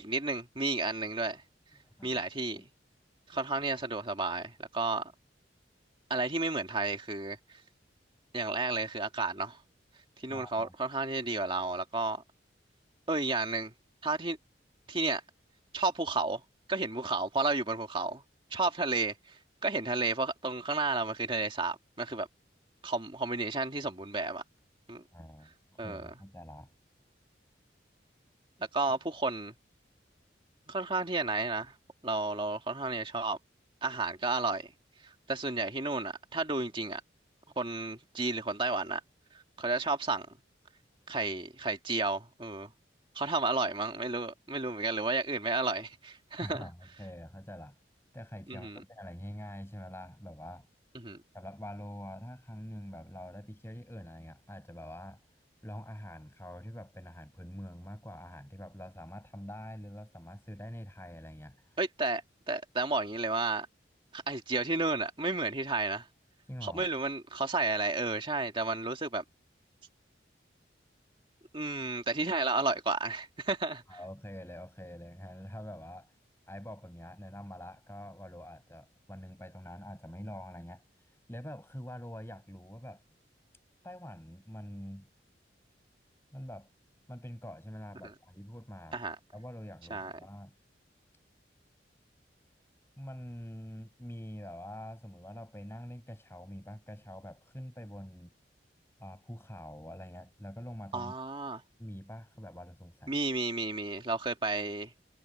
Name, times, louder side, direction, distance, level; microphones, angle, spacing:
voice 1, 0.0-1.4 2.0-2.7 3.3-5.1 6.1-7.4 8.3-9.6 10.2-12.2 13.1-13.7 14.0-14.4 14.9-15.2 15.7-16.4 16.7-18.2 18.5-22.3 22.8-24.4 24.9-25.0 25.8-26.1 28.7-29.5 30.7-31.7 32.0-33.4 33.8-34.7 35.3-37.0 37.6-39.0 39.6-40.3 41.1-42.7 43.2-46.7 48.5-48.8 50.9-51.2 61.8-62.2 62.5-63.7 64.1-66.1 66.6-69.2 71.5-73.8 88.9-89.2 89.9-90.1 100.9-101.6 103.1-104.9, right 3 dB, 25° right, 2.1 m, -32 dB
voice 2, 10.3-10.7 25.1-26.7 46.4-47.8 48.1-50.7 51.3-55.2 55.6-61.8 66.5-66.9 73.9-76.2 76.5-83.0 83.8-85.1 86.3-86.7 87.1-89.0 89.3-90.6 93.0-98.3 99.0-101.1 101.8-103.2, equal, 15° left, 7.6 m, -45 dB
head